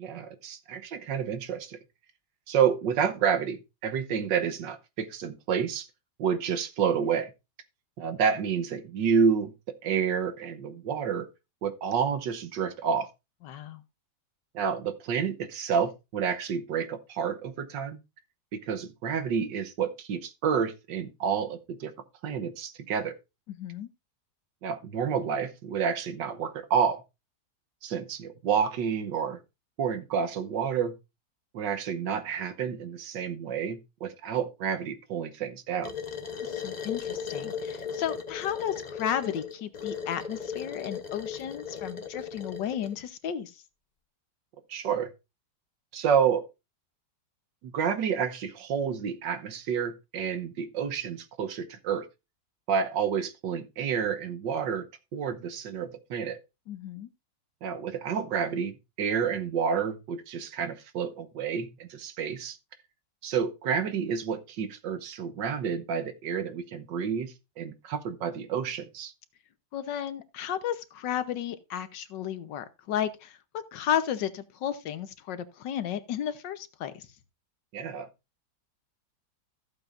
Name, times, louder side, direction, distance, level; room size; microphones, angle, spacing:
voice 1, 0.0-1.8 2.5-5.9 6.2-7.3 8.0-9.5 9.8-11.3 11.6-13.1 14.5-18.0 18.5-21.9 22.2-23.1 24.6-27.0 27.8-29.4 29.8-30.9 31.5-35.9 44.7-45.1 45.9-46.4 47.6-52.1 52.7-54.9 55.1-56.4 57.6-62.6 63.2-69.1 77.7-78.1, right 7 dB, 80° right, 1.7 m, -29 dB
voice 2, 13.4-13.8 23.6-23.9 36.4-43.6 56.7-57.1 69.7-73.4 73.7-77.1, left 9 dB, 80° left, 1.6 m, -33 dB
sound 1, 35.8-42.9, left 7 dB, 35° left, 0.7 m, -37 dB
14.5 x 7.9 x 2.5 m
omnidirectional pair, 1.9 m